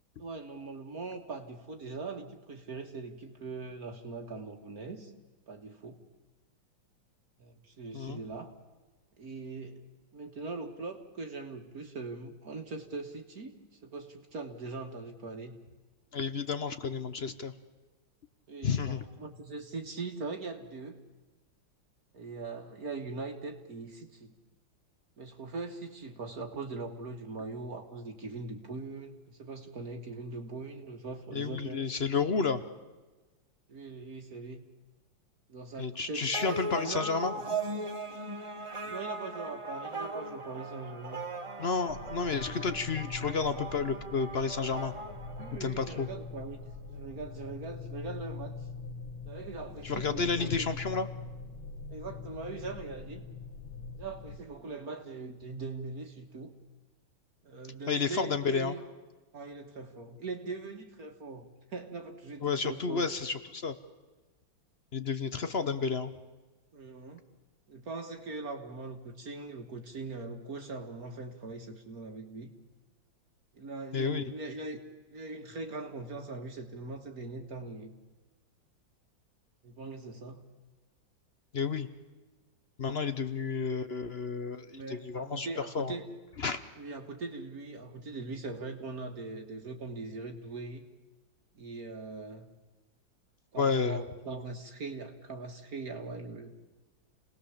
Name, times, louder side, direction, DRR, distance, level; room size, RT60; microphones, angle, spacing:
voice 1, 0.2-5.1 5.5-6.0 7.4-8.5 9.2-9.8 10.1-13.6 13.8-15.5 18.5-21.0 22.1-24.3 25.2-32.0 33.7-34.6 35.5-37.1 37.3-37.6 38.8-41.3 45.4-46.6 46.9-48.6 49.3-50.7 51.9-53.3 54.0-56.5 57.4-58.8 59.3-63.1 66.7-67.2 67.7-72.5 73.5-74.8 75.1-77.9 79.6-80.4 83.1-83.3 84.7-86.1 86.8-90.8 91.6-92.5 93.5-96.6, right 3 dB, 50° right, 4 dB, 1.9 m, -41 dB
voice 2, 16.1-17.5 18.6-19.0 31.3-32.6 35.8-37.3 41.6-44.9 45.6-46.1 49.8-51.1 57.9-58.7 62.4-63.7 64.9-66.1 73.9-74.3 81.5-81.9 82.8-85.5 85.7-85.9 86.4-86.6 93.6-94.0, left 5 dB, 45° left, 11 dB, 0.8 m, -31 dB
sound 1, 36.3-46.1, right 3 dB, 30° right, 0.5 m, -39 dB
sound 2, 41.9-54.4, left 4 dB, 90° left, 1.9 m, -43 dB
29.5 x 19.0 x 7.2 m, 1.2 s
omnidirectional pair, 2.1 m